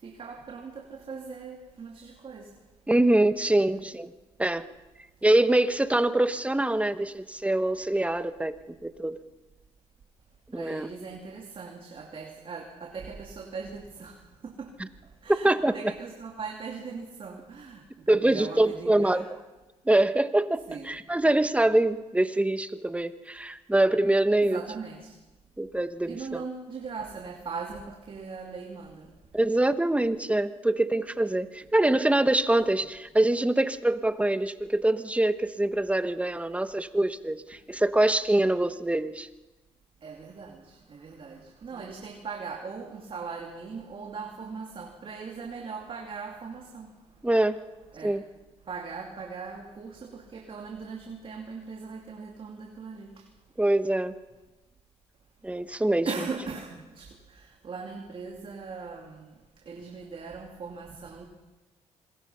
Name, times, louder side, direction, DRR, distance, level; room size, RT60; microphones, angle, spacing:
voice 1, 0.0-2.5 3.6-3.8 10.5-14.7 15.2-19.2 20.7-20.9 24.4-25.2 26.1-29.1 40.0-46.9 47.9-48.2 48.7-53.3 56.0-59.4 59.6-61.3, right 5 dB, 50° right, 2 dB, 2.8 m, -40 dB
voice 2, 2.9-4.1 4.4-4.6 5.2-8.6 8.8-9.2 10.5-10.9 15.4-15.8 18.1-19.2 19.8-24.6 25.6-26.4 29.3-39.3 47.2-47.6 48.0-48.2 53.6-54.1 55.4-56.1, right 1 dB, 10° right, 12 dB, 1.2 m, -24 dB
26.5 x 21.5 x 5.7 m, 1.1 s
cardioid pair, 75°, 12 cm